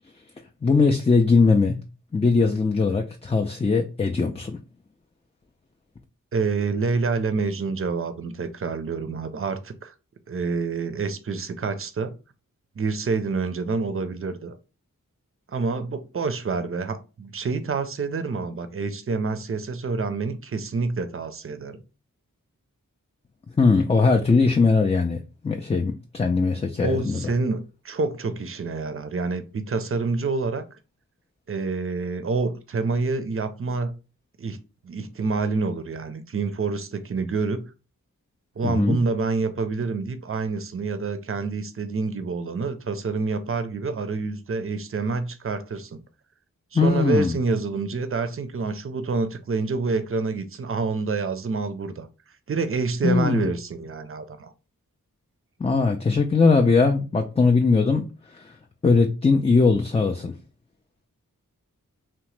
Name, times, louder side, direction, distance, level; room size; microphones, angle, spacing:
voice 1, 0.6-1.8 2.1-4.6 23.6-25.2 25.4-27.2 38.6-39.0 46.7-47.4 53.0-53.5 55.6-58.1 58.8-60.3, left 4 dB, 20° left, 0.4 m, -20 dB
voice 2, 6.3-9.9 10.3-12.2 12.8-14.6 15.5-21.8 26.8-30.6 31.5-33.9 34.4-37.6 38.6-46.0 46.7-52.1 52.5-54.5, right 4 dB, 40° right, 0.5 m, -27 dB
2.8 x 2.1 x 3.1 m
cardioid pair, 40°, 33 cm